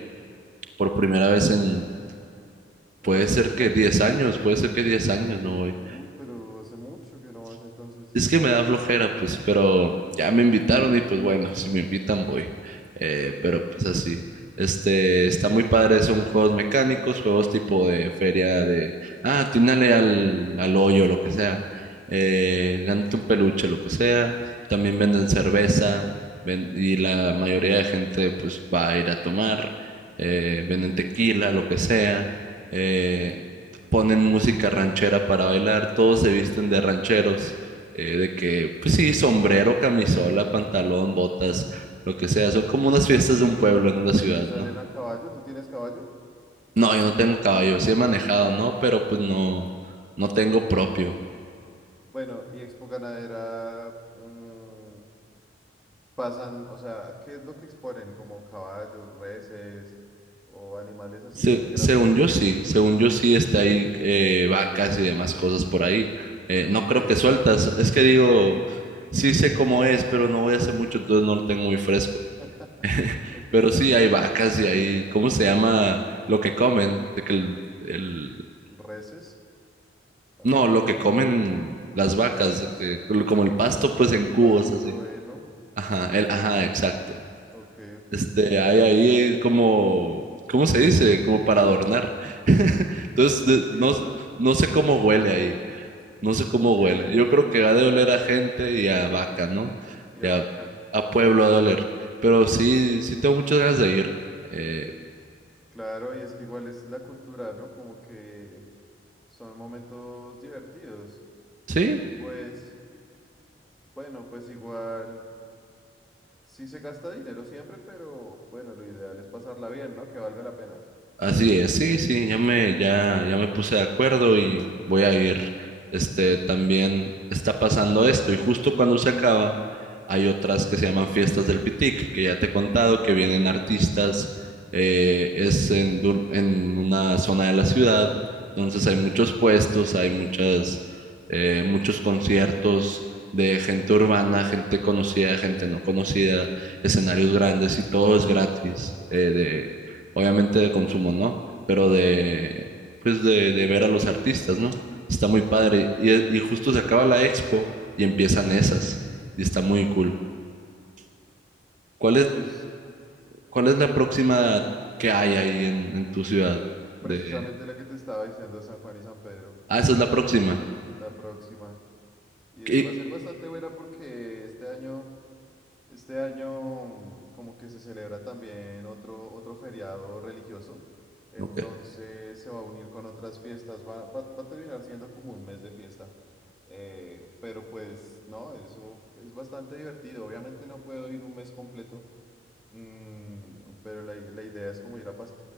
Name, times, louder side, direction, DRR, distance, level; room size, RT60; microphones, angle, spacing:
voice 1, 0.8-1.9 3.0-6.0 8.1-14.2 14.6-26.1 26.4-32.3 32.7-33.3 33.9-37.5 37.9-44.6 46.8-49.7 50.2-51.1 61.4-68.8 69.1-72.1 72.8-77.0 77.3-78.4 80.4-84.9 85.8-87.2 88.1-90.2 90.5-94.0 94.4-95.9 96.2-100.4 100.9-104.1 104.5-104.9 111.7-112.0 121.2-129.5 130.1-138.1 138.6-141.0 141.3-143.0 143.3-151.3 151.7-152.6 153.0-154.8 155.1-157.7 158.0-159.0 159.4-160.1 162.0-162.3 163.5-164.6 165.0-166.6 167.1-167.4 169.7-170.6 172.7-172.8 181.4-181.5, right 2 dB, 45° right, 6 dB, 0.6 m, -21 dB
voice 2, 3.0-3.9 5.7-8.1 13.3-13.8 33.1-33.5 43.3-43.7 44.3-46.1 52.1-55.0 56.2-59.9 60.5-62.1 66.8-67.2 72.4-72.9 73.3-73.7 78.7-79.3 80.4-80.5 82.2-82.7 84.4-85.4 87.5-88.3 93.3-94.2 96.6-97.5 97.8-98.1 100.1-100.7 105.7-108.6 109.3-111.2 112.0-112.7 114.0-115.2 116.5-120.8 130.8-131.1 138.9-139.3 155.5-155.8 162.0-162.6 167.0-169.5 170.9-171.8 172.5-175.1 175.9-180.8 181.3-186.1 186.7-192.0 192.7-195.3, equal, ahead, 1 dB, 1.5 m, -39 dB
17.5 x 8.6 x 9.2 m, 2.5 s
head